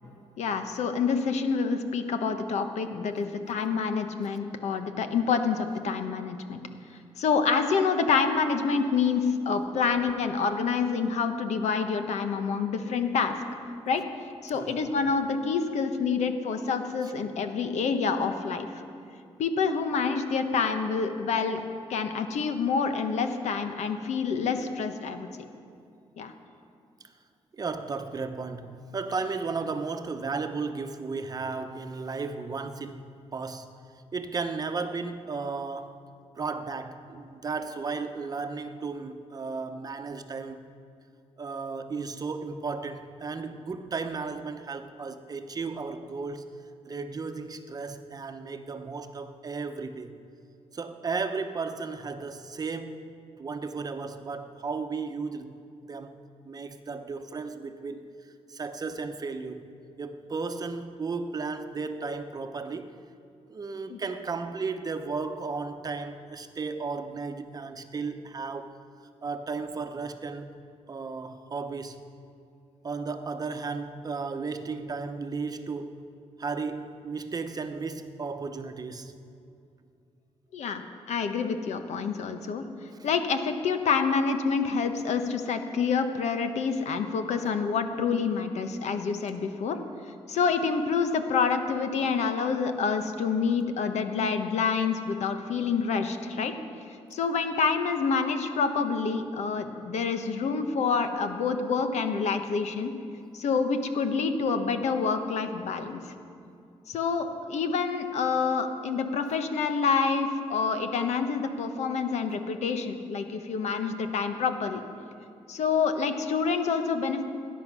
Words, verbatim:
Yeah, so in this session, we will speak about the topic that is the time management or the ti- importance of the time management. So, as you know, the time management means uh, planning and organizing how to divide your time among different tasks, right? So, it is one of the key skills needed for success in every area of life. People who manage their time will, well can achieve more in less time and feel less stressed, I would say. Yeah. Yes, that's great point. Uh, time is one of the most valuable gifts we have in life. Once it passes, it can never be uh, brought back. That's why learning to uh, manage time uh, is so important. And good time management help us achieve our goals, reducing stress, and make the most of every day. So every person has the same twenty-four hours, but how we use them makes the difference between success and failure. A person who plans their time properly mm, can complete their work on time, stay organized, and still have uh, time for rest and uh, hobbies. On the other hand, uh, wasting time leads to hurry, mistakes, and missed opportunities. Yeah, I agree with your points also. Like effective time management helps us to set clear priorities and focus on what truly matters, as you said before. So it improves the productivity and allows us to meet uh, deadlines without feeling rushed, right? So when time is managed properly, uh, there is room for uh, both work and relaxation, so which could lead to a better work-life balance. So even uh, in the professional life, uh, it enhances the performance and reputation, like if you manage the time properly. So like students also benefit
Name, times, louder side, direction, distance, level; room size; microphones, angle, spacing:
voice 1, 0.4-6.6 7.2-13.4 13.9-14.0 14.4-18.8 19.4-21.6 21.9-25.3 26.2-26.3 63.9-64.0 80.5-80.8 81.1-82.6 83.0-89.8 90.3-96.5 97.1-102.9 103.3-106.0 106.9-114.8 115.5-117.2, left 5 dB, 85° left, 1.2 m, -27 dB
voice 2, 27.5-33.8 34.1-36.0 36.4-40.7 41.4-46.5 46.8-50.1 50.7-53.1 53.4-55.6 55.9-58.0 58.5-59.6 60.0-62.9 63.5-68.8 69.2-70.5 70.9-72.1 72.8-76.0 76.4-79.1 82.9-83.1 88.8-88.9, right 4 dB, 35° right, 0.9 m, -34 dB
19.0 x 10.0 x 6.2 m
cardioid pair, 115°, 11 cm